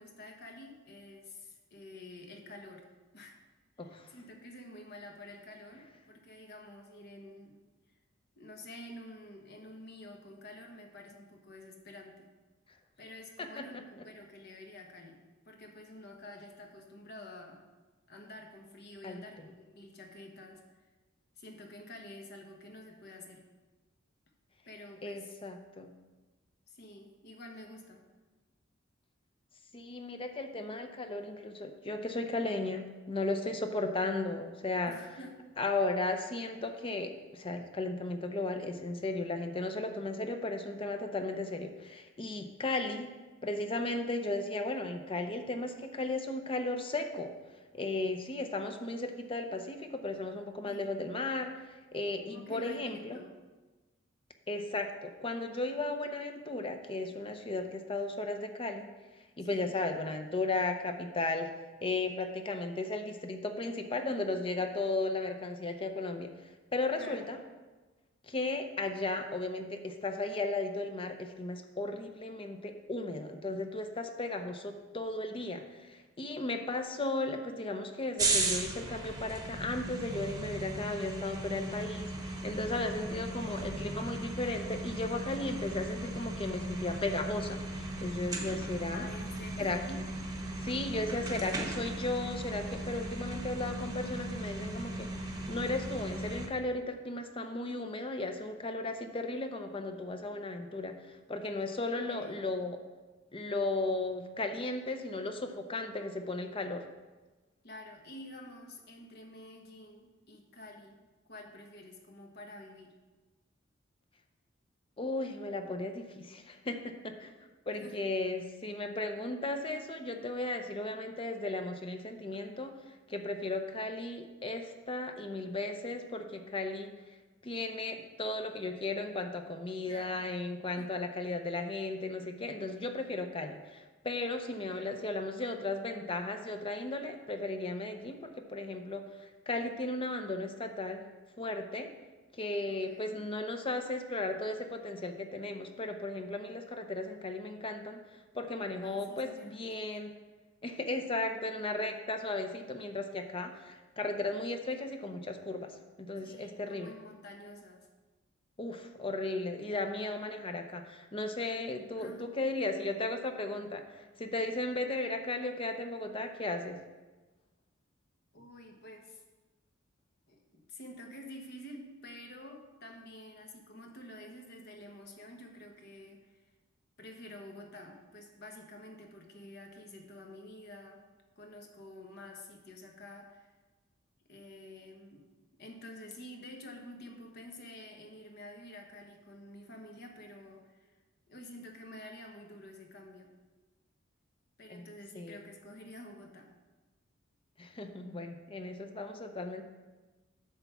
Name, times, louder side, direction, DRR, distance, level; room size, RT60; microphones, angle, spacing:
voice 1, 0.0-2.9 3.1-3.4 3.8-7.5 8.4-12.3 13.0-15.2 15.4-17.6 18.1-20.6 21.4-23.4 24.7-25.4 26.7-28.0 34.9-35.4 50.6-50.9 52.3-53.3 59.4-59.8 67.0-67.3 83.4-83.7 88.9-90.0 102.1-102.5 107.6-111.0 111.3-112.9 117.8-118.0 129.8-130.3 130.8-131.0 134.5-135.0 142.7-143.2 148.8-150.0 156.2-157.9 162.0-162.3 168.3-169.2 170.3-176.4 177.0-181.0 181.4-183.5 184.3-185.3 185.6-190.9 191.3-193.3 194.6-196.6, left 1 dB, 55° left, 3 dB, 1.2 m, -49 dB
voice 2, 25.0-25.9 29.7-35.0 35.6-43.1 43.4-47.3 47.7-53.2 54.5-58.9 59.4-61.5 61.8-66.3 66.7-67.4 68.3-89.1 89.6-89.8 90.6-102.8 103.3-106.9 115.0-117.3 117.7-122.8 123.1-126.9 127.4-141.1 141.4-141.9 142.3-148.0 148.3-150.1 150.6-156.9 158.6-166.8 194.7-195.4 197.6-199.6, left 2 dB, 30° left, 6 dB, 0.7 m, -35 dB
sound 1, 78.2-96.5, right 2 dB, 20° right, 1.0 m, -37 dB
10.0 x 3.5 x 7.1 m, 1.2 s
head